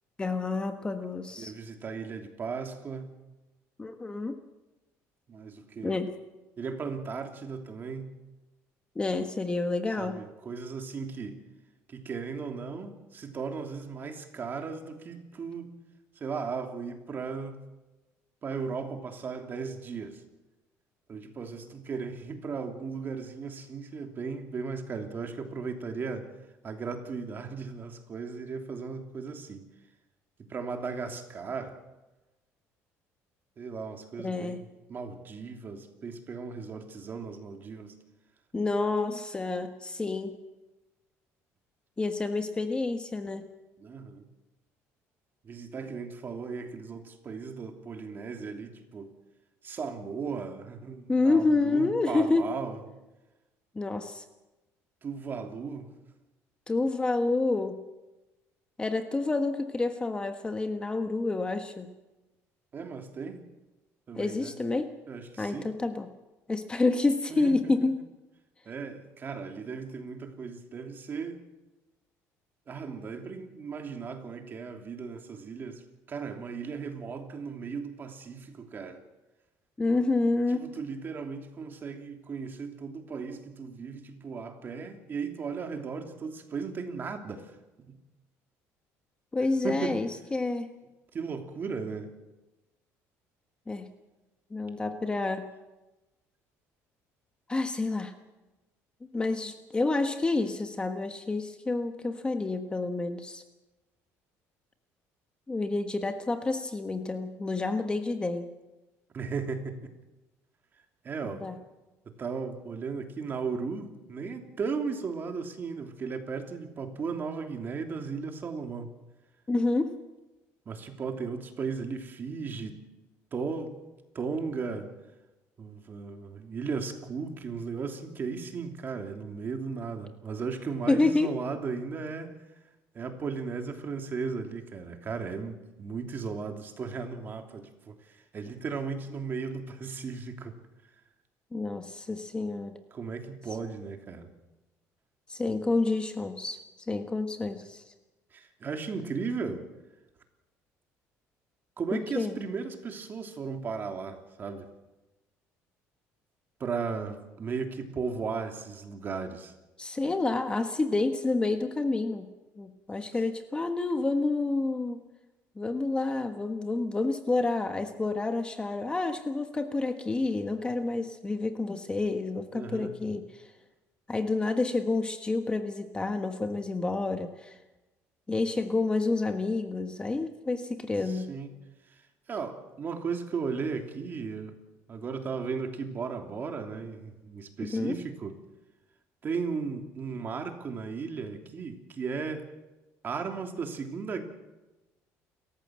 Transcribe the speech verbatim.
Ia Galápagos. visitar a Ilha de Páscoa, Uhum. mais o quê? É, Iria para Antártida também, é, seria sabe? legal. Coisas assim que, que querendo ou não, se tornam às vezes mais caras do que tu, sei lá, ah, vou ir para para Europa passar dez dias. Então, tipo, às vezes tu querer ir para algum lugarzinho assim, é bem, bem mais caro. Então, eu acho que eu aproveitaria a gratuidade das coisas e iria fazer uma coisa assim. Ir para Madagascar, sei lá, umas coisas bem É. Maldivas. Pensa em pegar um resortzão nas Maldivas. Nossa, sim. Ia ser uma experiência, né? Aham. Visitar, que nem tu falou aí, aqueles outros países da Polinésia ali, tipo Samoa, Nauru, Uhum. Palau, Nossa, Tuvalu. Tuvalu. Era Tuvalu que eu queria falar. Eu falei Nauru, eu acho. É, mas tem também, Existe né? também? Eu acho que Ah, então tá sim. bom. Eu espero que sim. É, cara, ali deve ter muita coisa. Deve ser. Ah, não dá nem pra imaginar como é que é a vida nessas ilhas. Cara, é uma ilha remota no meio do Pacífico, cara. E, tipo, tu Uhum. literalmente consegue conhecer todo o país que tu vive, tipo, a pé, e aí tu olha ao redor de todo esse país, não tem nada. Pois é, isso que é. Que loucura, né? É, não dá pra. Ah, sei lá. Mas eu acho que é isso, sabe? Eu acho que é isso que eu, que eu faria, pelo menos. Eu iria direto lá pra cima, então. Eu já mudei de ideia. É, ó. Tá. Eu tava olhando aqui, Nauru nem é tão isolado assim ainda, porque ele é perto de Papua Nova Guiné e das Ilhas Salomão. Uhum. Mas, tipo, ó, tem outros países ali, Fiji, To- Tonga, uh, Ilhas Cook, uns negócios assim que aí sim, cara, é no meio do nada. Mas eu acho que o mais isolado ainda é, é a Polinésia Francesa ali, cara. Cara, é muito isolado se tu olhar no mapa, tipo, é literalmente no meio do Pacífico. Nossa Senhora. Como é que pode, né, cara? Sem conditions. Sem condições. Eu acho incrível como é O que as quê? primeiras pessoas foram parar lá, sabe? Pra meio que povoar esses lugares. Sei lá, acidentes no meio do caminho. Eu acho que era tipo, ah, não, vamos, vamos lá, vamos, vamos, vamos explorar. Aí exploraram, acharam, ah, acho que eu vou ficar por aqui, não quero mais viver com vocês, vou ficar por Aham. aqui. Aí do nada chegou um tio para visitar, não foi mais embora. E aí chegou mais uns amigos, aí foi se criando. Sim. É, ó, uma coisa que eu olhei aqui, eu- agora eu tava vendo aqui Bora Bora, né, em Uhum. específico, tem um, um marco na ilha aqui que é armas da Segunda,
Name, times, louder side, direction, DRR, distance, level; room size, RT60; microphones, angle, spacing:
voice 1, 0.2-1.5 3.8-4.4 5.8-6.1 8.9-10.2 34.2-34.6 38.5-40.4 42.0-43.5 51.1-52.4 53.7-54.2 56.7-57.8 58.8-61.9 64.1-64.9 65.4-66.1 66.5-68.0 79.8-80.6 89.3-90.7 93.7-93.9 94.5-95.5 97.5-98.1 99.1-103.4 105.5-108.5 111.2-111.6 119.5-119.9 130.9-131.3 141.5-142.8 145.3-146.6 146.9-147.8 151.9-152.3 159.8-162.3 162.6-165.0 165.6-173.4 174.1-177.6 178.3-181.3 187.6-188.0, left 3 dB, 15° left, 7 dB, 1.4 m, -29 dB
voice 2, 1.4-3.1 5.3-6.0 6.6-8.1 10.0-11.4 11.9-15.8 16.2-17.6 18.4-20.2 21.1-26.3 26.6-29.7 30.4-31.8 33.6-37.9 43.8-44.2 45.4-49.1 49.6-52.8 55.0-55.9 62.7-63.5 64.1-64.5 65.1-65.7 67.3-67.9 68.6-71.4 72.7-75.8 76.1-79.0 80.5-87.5 87.9-88.0 89.6-90.0 91.1-92.1 109.1-109.9 111.0-111.5 112.1-118.9 120.6-122.8 123.3-123.7 124.1-124.9 125.6-132.3 132.9-140.6 142.9-144.3 148.3-149.6 151.8-154.7 156.6-159.5 172.5-172.9 181.0-181.5 181.9-182.0 182.3-184.6 184.9-188.3 189.2-192.4 193.0-194.2, right 5 dB, 35° right, 4 dB, 3.1 m, -36 dB
29.5 x 14.5 x 7.7 m, 1.1 s
cardioid pair, 125°, 6 cm